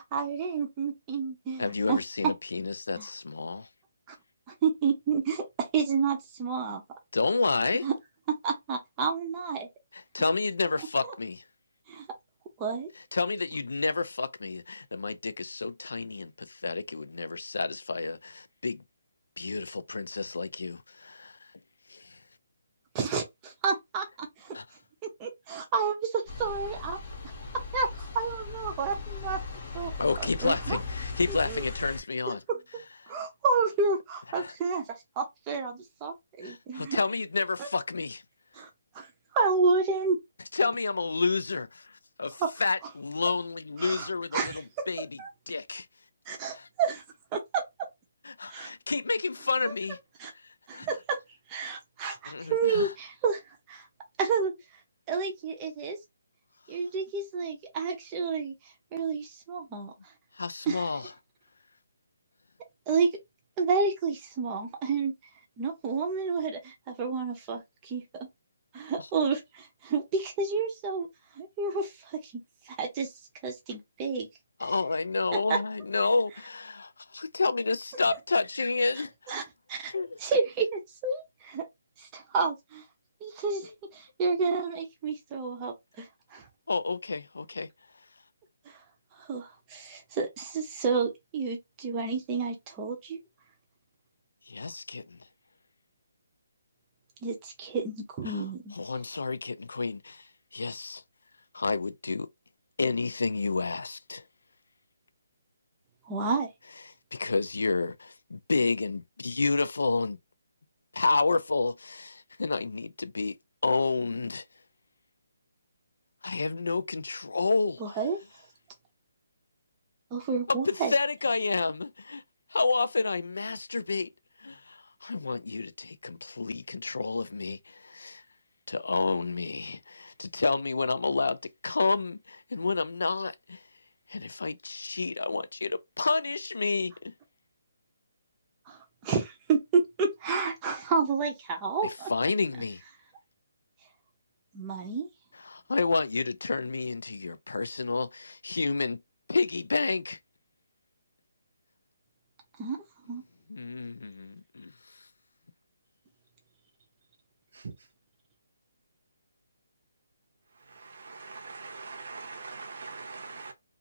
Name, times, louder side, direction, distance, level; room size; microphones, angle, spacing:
voice 1, 0.0-2.0 3.0-3.1 4.6-6.8 7.8-7.9 8.3-9.7 11.9-12.1 12.6-12.9 22.9-24.6 25.0-27.0 27.7-29.4 29.7-29.9 30.4-30.8 31.3-31.6 32.3-32.6 33.1-34.8 35.2-37.0 37.6-37.7 38.5-38.7 38.9-39.1 39.3-40.2 42.4-42.5 43.8-44.1 44.3-44.9 45.2-45.3 46.3-47.0 47.3-47.9 48.5-48.7 50.2-50.3 50.7-51.2 51.5-53.4 53.7-53.8 54.2-54.5 55.1-56.0 56.7-58.5 58.9-59.9 60.7-60.9 62.9-63.1 63.6-65.1 65.6-68.3 68.7-71.1 71.4-72.3 72.7-73.1 73.4-74.3 75.3-75.6 79.3-79.4 79.7-81.7 82.0-82.8 83.2-86.4 88.7-88.8 89.2-93.2 97.2-98.7 106.1-106.5 117.8-118.2 120.1-121.0 138.7-142.1 144.5-145.1 152.6-152.8 153.1-153.2, right 4 dB, 15° right, 0.6 m, -30 dB
voice 2, 1.6-3.7 7.1-7.9 9.9-11.4 13.0-18.8 19.4-21.4 21.9-22.2 24.5-24.7 30.0-32.4 33.0-33.1 34.3-34.6 36.4-38.2 40.5-45.2 45.5-45.9 46.5-46.7 48.2-50.0 50.7-50.9 52.3-52.9 60.4-61.1 69.0-69.1 74.6-79.4 79.9-80.2 86.7-87.7 94.5-95.2 98.3-98.4 98.7-101.0 101.5-102.3 102.8-104.2 107.1-110.2 110.9-113.4 113.6-114.4 116.2-118.0 120.5-122.2 122.5-124.1 124.4-128.2 128.7-133.6 134.1-137.1 142.1-142.8 145.4-149.0 149.3-150.2 153.5-155.1, left 4 dB, 80° left, 0.4 m, -30 dB
sound 1, 26.3-32.0, left 3 dB, 40° left, 0.8 m, -38 dB
voice 3, 160.7-163.5, right 4 dB, 60° right, 0.7 m, -42 dB
2.4 x 2.4 x 2.7 m
hypercardioid pair, 170°, 0 cm